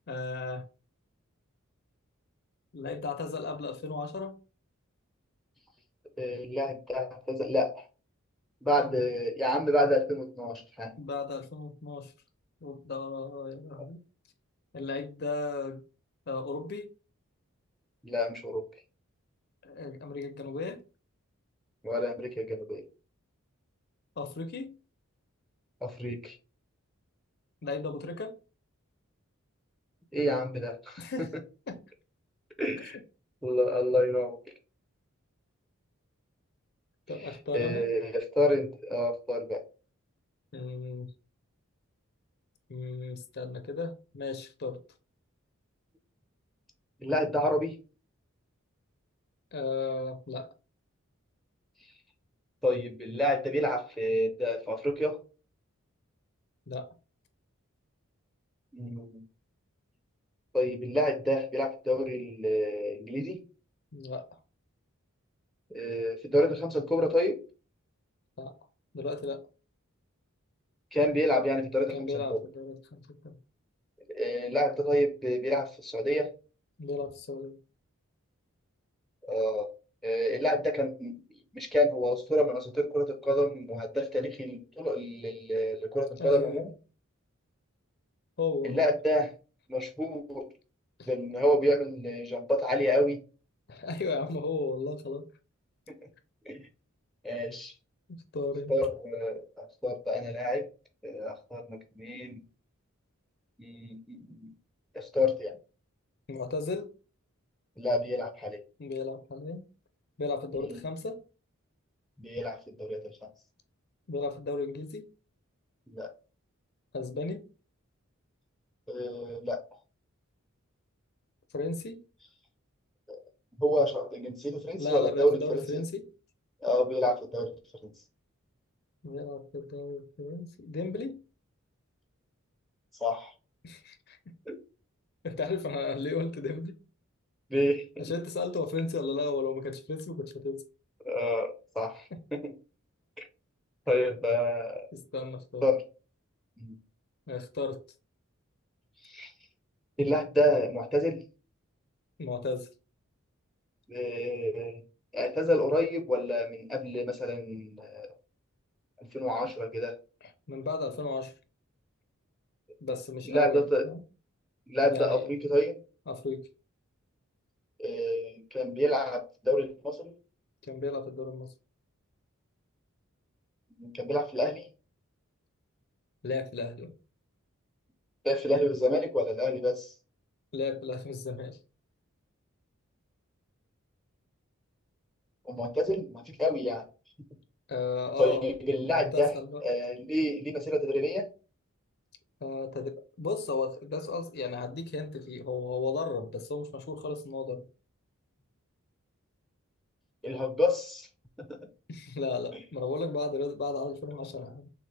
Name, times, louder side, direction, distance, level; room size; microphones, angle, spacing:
voice 1, 0.1-0.6 2.7-4.4 8.8-9.0 11.0-12.1 12.6-14.0 14.7-15.8 16.3-16.9 19.6-20.8 24.2-24.7 27.6-28.4 31.0-31.3 31.7-31.8 32.8-32.9 37.1-37.9 40.5-41.1 42.7-44.8 49.5-50.5 56.7-56.9 63.9-64.3 68.4-68.5 68.9-69.4 71.9-73.3 76.8-77.6 86.2-86.7 88.4-88.8 91.0-91.1 93.7-95.3 98.1-98.7 106.3-106.9 108.8-109.7 110.2-111.2 114.1-115.1 116.9-117.4 121.5-122.0 124.8-126.1 129.0-131.1 133.6-134.2 135.2-136.8 138.0-140.6 142.1-142.2 144.9-145.7 147.3-147.8 152.2-152.7 160.5-161.3 162.8-164.0 164.9-165.3 166.1-166.5 170.7-171.5 176.2-176.9 180.5-181.6 187.7-188.5 188.9-189.6 192.4-197.7 201.9-204.7, left 4 dB, 45° left, 0.5 m, -34 dB
voice 2, 6.2-7.8 8.6-10.9 18.0-18.6 21.8-22.8 25.8-26.3 30.1-31.0 32.6-33.0 33.4-34.4 37.5-39.6 47.0-47.8 52.6-55.2 58.7-59.3 60.5-63.4 65.7-67.4 70.9-72.4 74.1-76.3 79.3-79.7 80.0-81.2 81.5-86.7 88.6-89.3 89.7-90.5 91.1-93.2 96.5-96.6 97.2-97.7 98.7-100.7 101.0-102.4 103.6-104.5 104.9-105.5 107.8-108.6 110.7-110.8 112.2-113.0 115.9-116.1 118.9-119.6 123.6-125.6 126.6-127.5 127.8-127.9 133.0-133.3 134.5-134.6 137.5-138.0 141.0-142.0 142.3-142.5 143.2-143.3 143.9-144.9 145.6-145.8 146.6-146.8 149.0-149.3 150.0-151.2 153.9-154.8 155.1-158.1 159.0-159.9 163.3-163.9 164.7-165.8 167.8-170.1 173.8-174.7 178.2-179.9 185.5-186.8 188.2-189.3 189.6-191.3 200.2-201.1 201.4-201.6, left 1 dB, ahead, 0.5 m, -29 dB
6.4 x 2.4 x 3.3 m
head